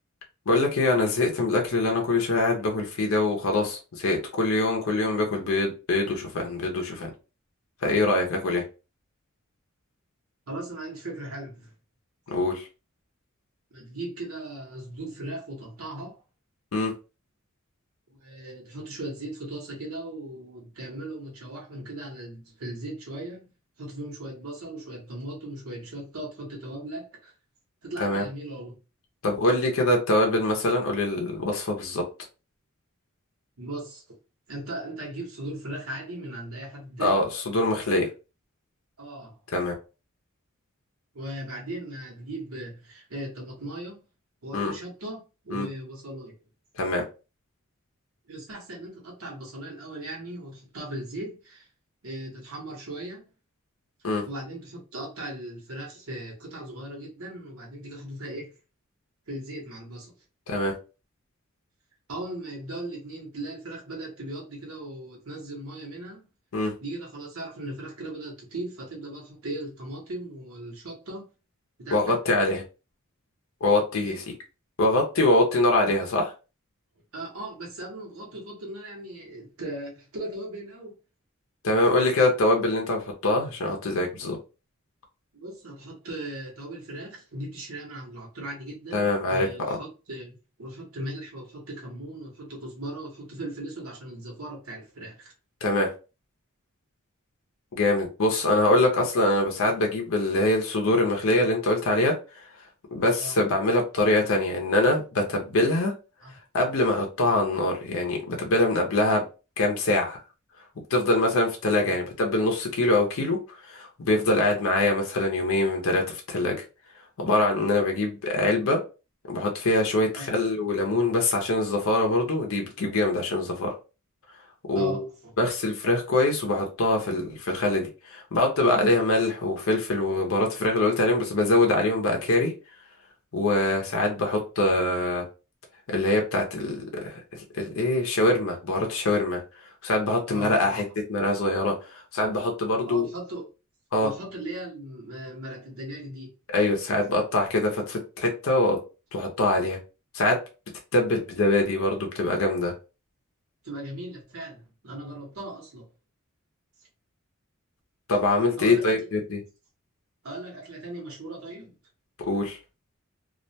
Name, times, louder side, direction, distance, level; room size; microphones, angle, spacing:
voice 1, 0.5-7.1 7.8-8.6 12.3-12.7 16.7-16.9 28.0-28.2 29.2-32.0 37.0-38.1 39.5-39.7 44.5-44.7 45.5-45.7 46.8-47.0 54.0-54.2 60.5-60.7 66.5-66.7 71.9-72.6 73.6-74.2 74.8-76.3 81.6-84.4 88.9-89.8 95.6-95.9 97.7-102.1 102.9-105.9 106.5-109.3 109.6-110.2 110.9-113.4 113.7-116.6 117.2-118.8 119.3-123.7 124.7-125.0 125.4-132.5 133.3-135.2 135.9-139.4 139.8-140.8 141.1-141.7 142.1-143.1 143.9-144.1 146.5-148.8 149.1-149.8 150.1-150.4 150.9-152.7 158.1-159.4 162.3-162.6, left 2 dB, 70° left, 0.6 m, -24 dB
voice 2, 10.5-11.7 13.7-16.2 18.2-23.5 23.8-27.3 27.8-28.7 33.6-34.2 34.5-37.2 39.0-39.4 41.1-44.0 44.4-46.3 48.3-51.7 52.0-53.3 54.2-58.5 59.3-60.1 62.1-66.2 66.8-71.3 71.8-72.2 74.0-74.2 77.1-81.0 85.3-95.3 103.2-103.4 106.2-106.3 111.9-112.0 120.1-120.3 124.7-125.3 140.3-140.8 142.8-143.4 144.0-146.3 153.6-155.9 158.6-159.0 160.2-161.8, right 1 dB, 85° right, 1.0 m, -38 dB
2.3 x 2.1 x 2.7 m
head